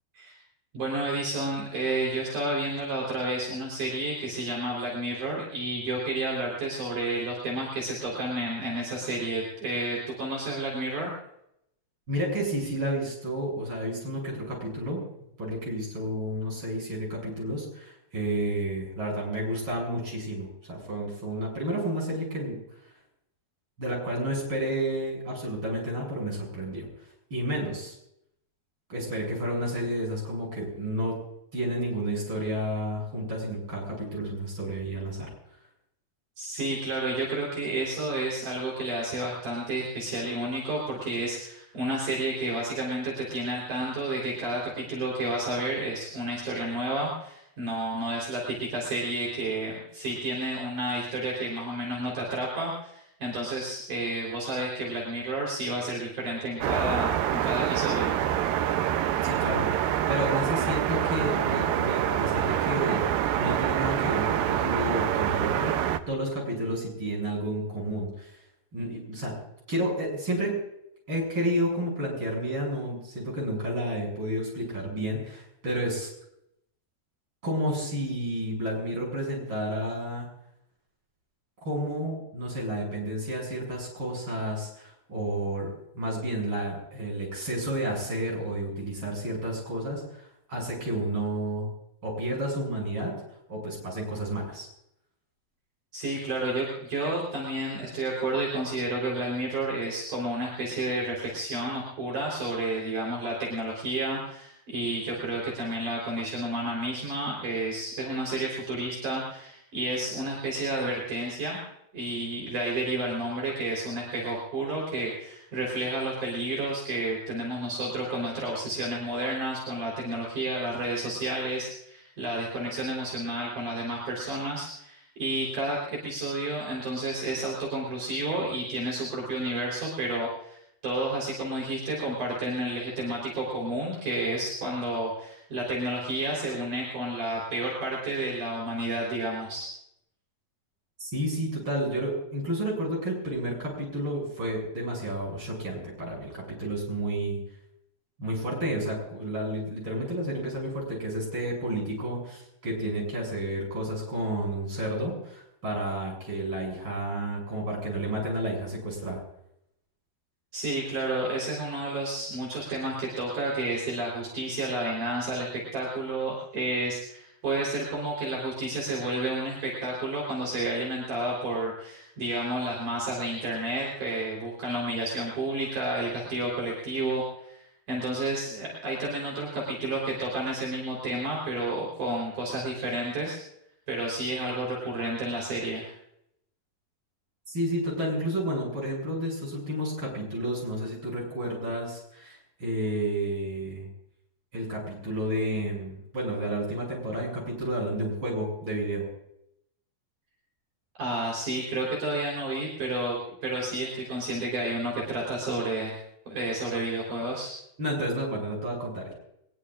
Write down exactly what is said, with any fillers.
Bueno, Edison, eh, yo estaba viendo la otra vez una serie que se llama Black Mirror y yo quería hablarte sobre los temas que se tocan en, en esa serie. Eh, ¿tú conoces Black Mirror? Mira que sí, sí la he visto, o sea, he visto uno que otro capítulo, por que he visto unos seis, siete capítulos. Eh, la verdad me gusta muchísimo. O sea, fue, fue una, primero fue una serie que, de la cual no esperé absolutamente nada, pero me sorprendió. Y menos, que esperé que fuera una serie de esas como que no tiene ninguna historia junta, sino cada capítulo es una historia ahí al azar. Sí, claro, yo creo que eso es algo que le hace bastante especial y único porque es una serie que básicamente te tiene al tanto de que cada capítulo que vas a ver es una historia nueva, no, no es la típica serie que sí tiene una historia que más o menos no te atrapa, entonces eh, vos sabes que Black Mirror sí va a ser diferente en cada, en cada episodio. Sí, claro. Pero aún así siento que, eh, a pesar de que no tiene nada que ver uno con el otro, todos los capítulos sí tienen algo en común. Mm, O sea, quiero, eh, siempre he querido como plantear mi idea, no, siento que nunca la he podido explicar bien, pero es como si Black Mirror presentara cómo, no sé, la dependencia de ciertas cosas o más bien la, el exceso de hacer o de utilizar ciertas cosas hace que uno o pierda su humanidad o pues pasen cosas malas. Sí, claro, yo, yo también estoy de acuerdo y considero que Black Mirror es como una especie de reflexión oscura sobre, digamos, la tecnología y yo creo que también la condición humana misma. Es, es una serie futurista y es una especie de advertencia y de ahí deriva el nombre que es un espejo oscuro que refleja los peligros que tenemos nosotros con nuestras obsesiones modernas, con la tecnología, las redes sociales, la desconexión emocional con las demás personas. Y cada episodio entonces es autoconclusivo y tiene su propio universo, pero todos, así como dijiste, comparten el eje temático común, que es cuando la tecnología se une con la peor parte de la humanidad, digamos. Sí, sí, total. Yo lo- incluso recuerdo que el primer capítulo fue demasiado choqueante para mí. El capítulo es muy, muy fuerte, o sea, la- li- literalmente la serie empieza muy fuerte, que es este político que tiene que hacer cosas con un cerdo para que la hija, como para que no le maten a la hija secuestrada. Sí, claro, ese es uno de los muchos temas que toca, que es de la justicia, la venganza, el espectáculo. Es, puede ser como que la justicia se vuelve un espectáculo cuando se ve alimentada por, digamos, las masas de Internet que buscan la humillación pública, el castigo colectivo. Entonces, hay también otros capítulos que tocan ese mismo tema, pero con cosas diferentes, pero sí es algo recurrente en la serie. Sí, sí, total. Incluso, bueno, por ejemplo, de estos últimos capítulos, no sé si tú recuerdas eh, el capítulo de, bueno, de la última temporada, hay un capítulo de, hablan de un juego de video. Ah, sí, creo que todavía no vi, pero, pero sí estoy consciente que hay uno que trata sobre, eh, sobre videojuegos. No, entonces, no, bueno, no te voy a contar.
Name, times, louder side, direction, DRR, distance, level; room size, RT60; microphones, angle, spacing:
voice 1, 0.7-11.1 36.4-58.2 95.9-111.6 111.9-139.7 160.5-183.4 183.9-185.9 201.0-206.0 206.3-207.6, right 1 dB, 60° right, -3 dB, 5.5 m, -31 dB
voice 2, 12.1-15.0 15.4-22.6 23.8-26.9 27.3-28.0 28.9-31.2 31.5-35.3 59.2-63.0 63.4-65.8 66.1-68.4 68.7-69.4 69.7-70.6 71.1-76.1 77.4-80.3 81.6-91.7 92.0-93.1 93.5-94.7 141.0-147.4 148.2-159.2 187.5-193.9 194.5-199.1 207.8-209.1, right 1 dB, 35° right, -2 dB, 7.9 m, -31 dB
sound 1, 56.6-66.0, right 12 dB, 80° right, 2.4 m, -26 dB
23.0 x 21.5 x 2.5 m, 0.76 s
omnidirectional pair, 4.1 m